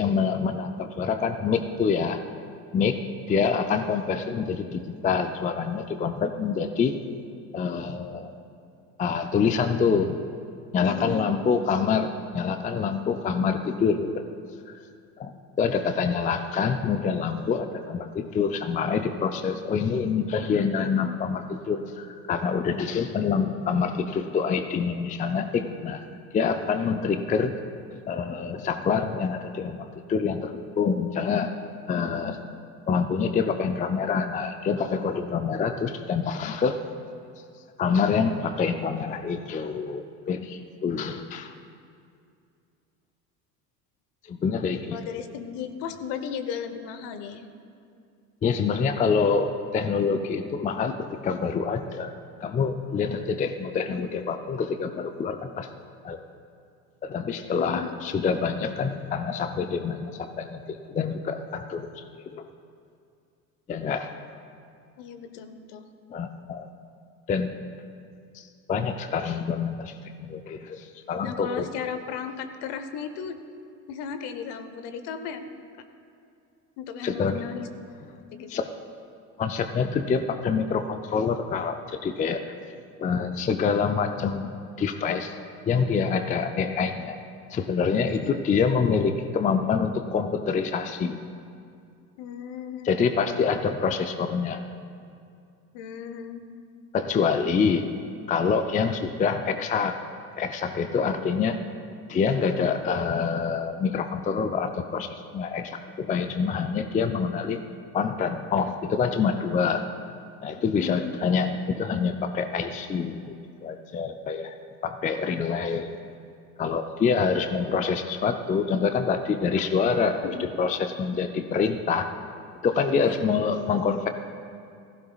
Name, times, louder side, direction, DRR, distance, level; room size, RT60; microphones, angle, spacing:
voice 1, 0.0-2.2 2.7-3.0 3.3-7.0 7.5-8.3 9.0-10.2 10.7-14.3 14.7-14.8 15.2-26.0 26.3-27.6 28.1-31.5 31.9-32.6 32.9-36.8 37.8-41.6 44.3-45.0 48.4-52.1 52.4-55.7 56.0-56.2 57.0-62.0 62.3-62.5 63.7-64.1 66.1-66.7 67.3-67.6 68.3-71.6 77.0-77.4 78.5-78.7 79.4-82.4 83.0-85.4 85.7-87.2 87.5-91.2 92.8-94.6 96.9-97.9 98.3-100.0 100.4-101.6 102.1-107.6 107.9-109.9 110.4-113.3 113.6-114.5 114.8-115.9 116.6-122.1 122.6-124.1, left 5 dB, 15° left, 8 dB, 0.4 m, -26 dB
voice 2, 10.8-11.3 20.8-21.1 44.9-47.5 57.6-58.0 65.0-65.8 71.2-73.4 73.9-75.5 76.8-77.7 78.3-78.5 88.1-88.4 92.2-92.9 95.7-96.4 110.8-111.2 120.2-120.5 123.1-123.2, left 7 dB, 55° left, 9 dB, 1.1 m, -35 dB
15.5 x 15.0 x 2.4 m, 2.4 s
hypercardioid pair, 75°, 49 cm